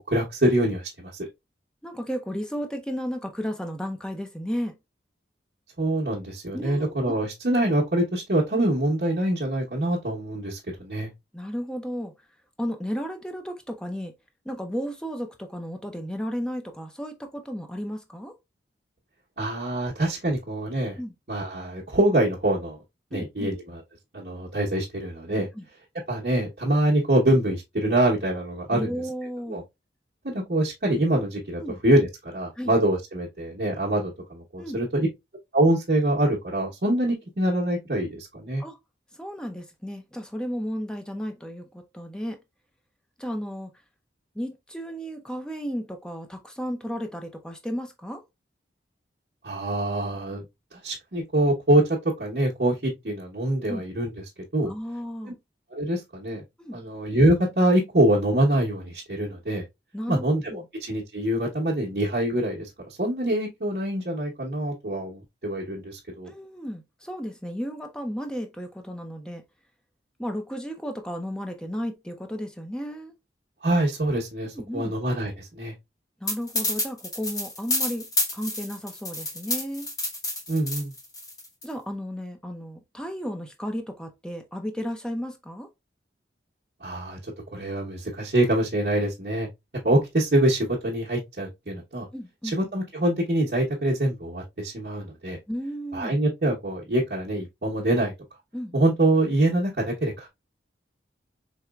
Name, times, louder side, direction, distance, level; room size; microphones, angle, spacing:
voice 1, 0.1-1.3 5.8-11.1 19.4-21.0 21.3-22.8 23.1-23.8 24.1-25.5 26.1-28.9 29.5-29.6 30.2-35.1 35.5-38.6 49.4-50.4 50.7-54.1 54.5-54.7 55.2-55.3 55.7-56.4 56.7-59.6 60.1-66.3 73.6-75.7 80.5-80.9 86.8-89.5 89.8-92.1 92.4-95.4 95.9-98.1 98.7-100.3, right 1 dB, 60° right, 0.9 m, -25 dB
voice 2, 1.8-4.8 6.5-6.9 11.3-12.1 12.6-14.1 14.4-18.3 21.0-21.1 23.1-23.5 25.5-25.7 28.7-29.7 31.6-31.8 32.6-32.7 34.6-34.8 38.6-38.8 39.1-42.4 43.2-43.7 44.3-48.2 53.7-53.8 54.7-55.4 56.6-56.8 59.9-60.2 60.5-60.7 66.3-69.4 70.2-73.1 74.5-74.9 76.2-78.1 78.3-79.9 81.6-85.7 92.1-92.6 95.5-96.2 98.5-98.7, equal, 5° left, 0.5 m, -33 dB
sound 1, 76.3-81.6, left 1 dB, 20° left, 1.0 m, -29 dB
4.4 x 3.0 x 2.2 m
head